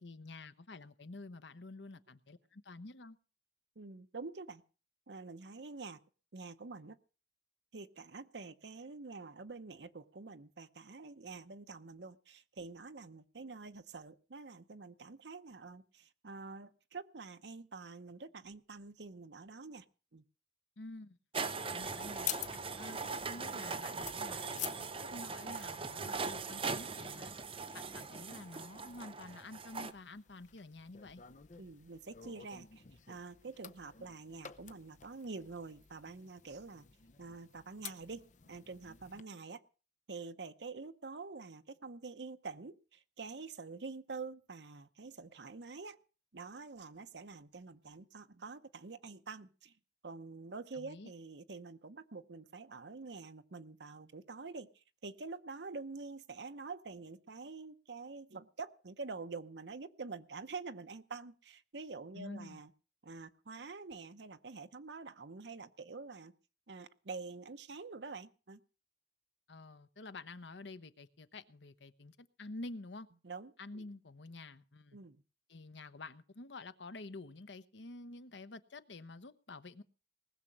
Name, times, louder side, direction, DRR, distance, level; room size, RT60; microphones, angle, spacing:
voice 1, 0.0-3.2 20.8-21.2 21.7-22.4 22.8-27.3 27.7-31.2 50.7-51.1 62.1-62.6 69.5-73.1 73.6-75.0 75.5-79.8, left 2 dB, 85° left, 13 dB, 1.0 m, -49 dB
voice 2, 3.8-4.6 5.1-6.0 6.3-7.0 7.7-19.8 20.1-20.2 31.6-36.9 37.2-39.6 40.1-46.0 46.3-49.7 50.0-62.7 63.0-66.3 66.7-68.6 73.2-73.8 74.9-75.2, right 4 dB, 75° right, 9 dB, 0.8 m, -47 dB
sound 1, 21.3-29.9, right 4 dB, 30° right, 0.8 m, -40 dB
sound 2, 21.8-39.2, left 10 dB, 45° left, 0.7 m, -50 dB
19.5 x 6.6 x 7.3 m, 0.37 s
head